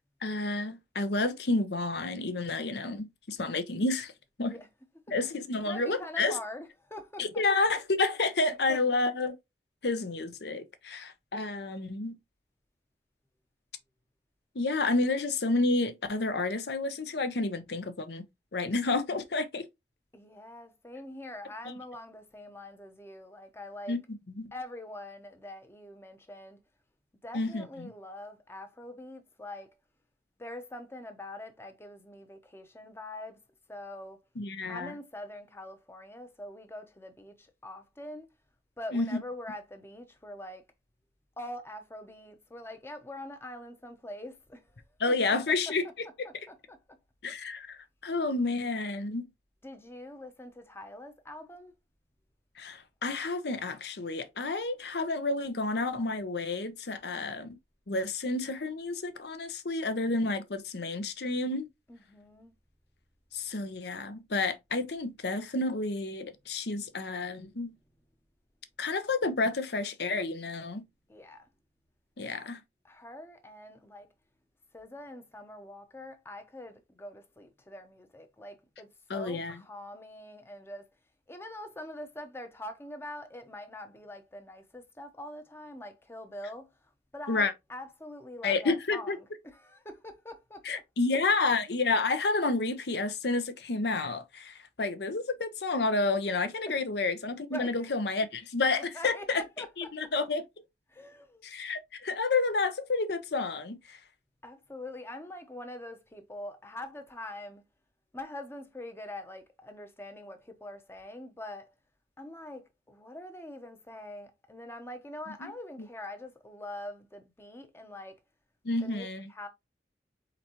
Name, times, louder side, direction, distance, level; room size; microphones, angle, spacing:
voice 1, 0.2-4.1 4.4-4.6 5.1-6.4 7.2-9.3 9.8-12.2 14.5-18.2 18.5-19.7 23.9-24.0 24.4-24.5 27.3-27.6 34.4-34.9 38.9-39.2 45.0-46.3 47.2-49.3 52.6-57.6 57.9-61.7 63.3-67.7 68.8-70.8 72.2-72.6 79.1-79.6 87.3-87.5 88.4-89.2 90.6-99.4 99.8-100.4 101.4-104.0 115.4-115.5 118.6-119.3, left 3 dB, 65° left, 0.7 m, -30 dB
voice 2, 5.6-7.4 8.7-8.8 20.1-24.0 24.5-26.6 27.2-29.8 30.4-33.4 33.7-34.2 34.7-38.3 38.8-40.7 41.4-44.8 45.3-45.4 45.7-45.8 46.2-47.0 49.6-51.7 61.9-62.5 71.1-71.5 72.8-74.1 74.7-80.9 81.3-86.7 87.1-89.2 89.4-90.8 96.7-96.8 97.5-97.9 98.9-100.1 100.9-101.4 104.4-107.6 108.1-111.8 112.2-118.2 118.8-119.5, left 1 dB, 15° left, 0.7 m, -44 dB
4.4 x 4.0 x 2.9 m
head